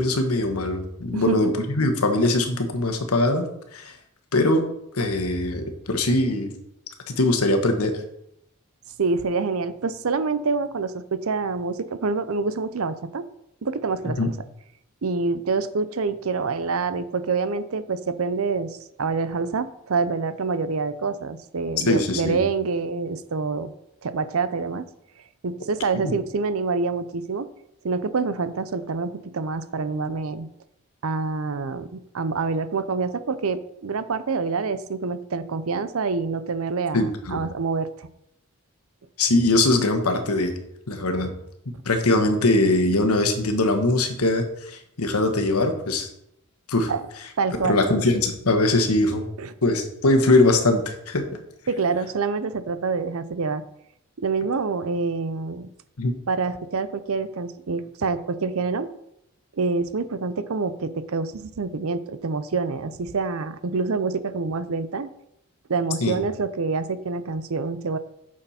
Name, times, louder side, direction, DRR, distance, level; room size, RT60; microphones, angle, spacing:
voice 1, 0.0-3.4 3.7-4.0 4.3-4.6 4.9-6.5 7.1-7.9 14.0-14.3 21.9-22.4 26.0-26.1 36.9-37.4 39.2-40.5 40.9-41.3 41.8-46.1 46.7-46.9 47.6-49.3 49.6-51.2 56.0-56.1 66.0-66.2, left 2 dB, 90° left, 6 dB, 1.3 m, -21 dB
voice 2, 1.1-1.5 9.0-13.2 13.6-14.3 15.0-23.7 24.0-24.8 25.4-27.5 27.8-30.5 31.0-37.9 46.9-47.0 47.4-47.7 49.4-49.5 51.7-53.6 54.2-55.7 56.3-58.9 59.6-65.1 65.7-68.0, right 4 dB, 75° right, 14 dB, 0.6 m, -26 dB
8.9 x 6.5 x 4.2 m, 0.77 s
head